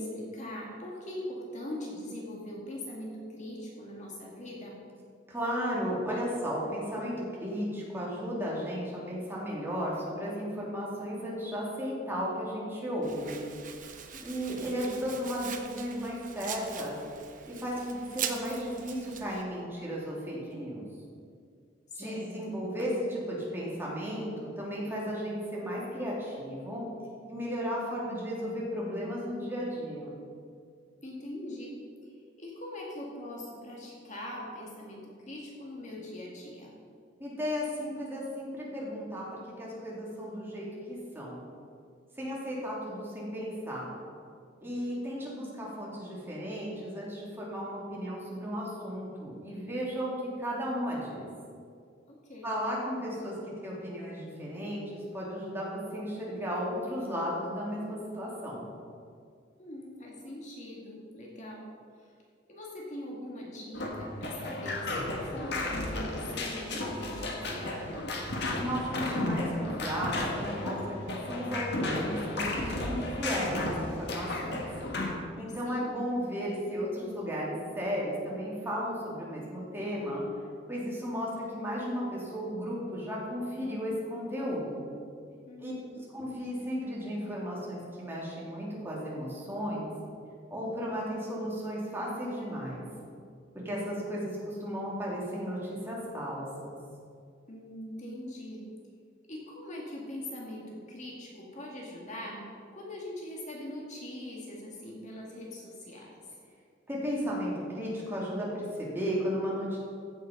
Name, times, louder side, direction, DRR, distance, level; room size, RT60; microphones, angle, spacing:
voice 1, 0.0-4.8 22.0-22.5 31.0-36.8 52.1-52.5 59.6-61.7 62.5-68.1 75.6-76.0 85.5-86.1 97.5-98.6 99.3-102.5 102.7-106.2, left 1 dB, 40° left, -3 dB, 2.1 m, -42 dB
voice 2, 5.3-13.5 14.2-17.0 17.5-20.8 21.9-26.8 27.3-30.1 37.2-39.2 39.6-41.4 42.1-43.9 44.6-51.3 52.4-53.3 53.6-58.7 68.6-74.7 75.4-80.2 80.7-84.9 85.6-85.7 86.1-89.9 90.5-92.8 93.6-96.7 106.9-109.8, equal, 10° right, -5 dB, 2.9 m, -34 dB
Domestic sounds home sounds, 13.0-19.4, right 8 dB, 45° right, 0.9 m, -42 dB
sound 1, 63.7-75.1, left 2 dB, 60° left, 1.7 m, -34 dB
15.0 x 6.7 x 5.3 m, 2.2 s
head